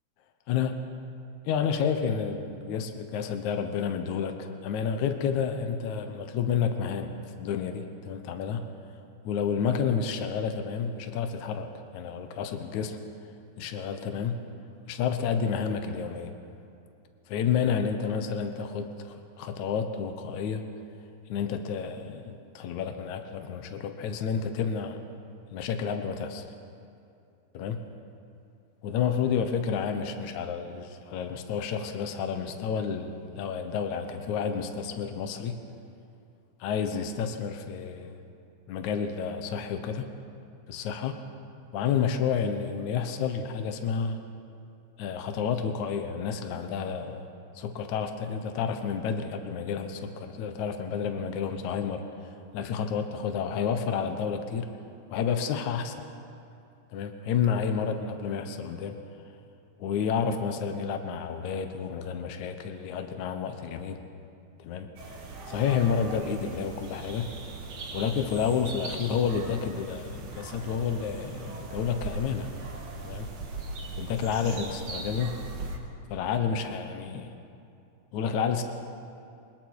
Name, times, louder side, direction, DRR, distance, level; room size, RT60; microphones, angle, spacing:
voice 1, 1.4-8.6 9.2-11.7 11.9-13.0 13.6-14.4 14.9-16.3 17.3-20.6 21.3-25.0 25.5-26.5 27.5-27.8 28.8-35.6 36.6-38.1 38.7-40.1 40.7-41.2 41.7-44.2 45.0-47.2 47.5-52.0 52.5-54.7 55.1-55.9 56.9-59.0 59.8-64.0 64.6-64.9 65.5-67.3 67.9-72.5 73.0-73.3 74.0-75.4 76.1-77.3 78.1-78.6, left 7 dB, 90° left, 7 dB, 1.6 m, -30 dB
sound 1, 65.0-75.8, right 3 dB, 45° right, 3.4 m, -39 dB
26.5 x 23.0 x 4.8 m, 2.6 s
omnidirectional pair, 5.0 m